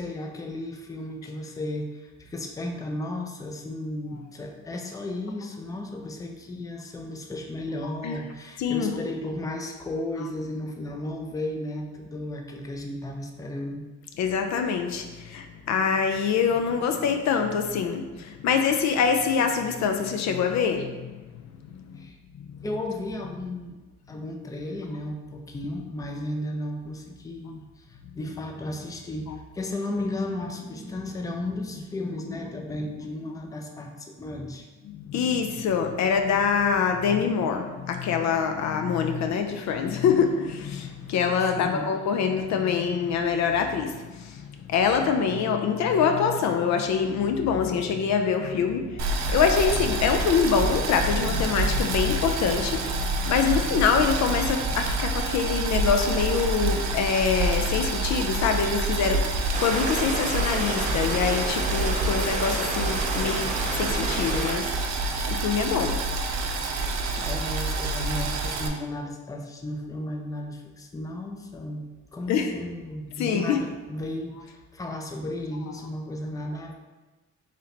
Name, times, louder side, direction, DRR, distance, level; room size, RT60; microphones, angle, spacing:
voice 1, 0.0-13.8 22.0-22.2 22.6-23.8 24.1-34.7 41.5-41.9 67.2-71.8 72.1-76.7, left 1 dB, 10° left, 2 dB, 0.4 m, -34 dB
voice 2, 8.6-8.9 14.2-21.2 21.7-22.8 23.1-23.5 24.1-24.3 28.1-28.3 29.3-29.4 34.8-65.0 65.3-66.0 67.2-67.3 72.3-72.6 73.2-73.6 75.7-75.8, left 6 dB, 65° left, 5 dB, 0.5 m, -25 dB
Boiling, 49.0-68.7, right 2 dB, 60° right, 0.6 m, -27 dB
sound 1, 59.5-64.5, right 2 dB, 25° right, 0.7 m, -31 dB
3.2 x 2.7 x 4.0 m, 1.2 s
cardioid pair, 90°, 30 cm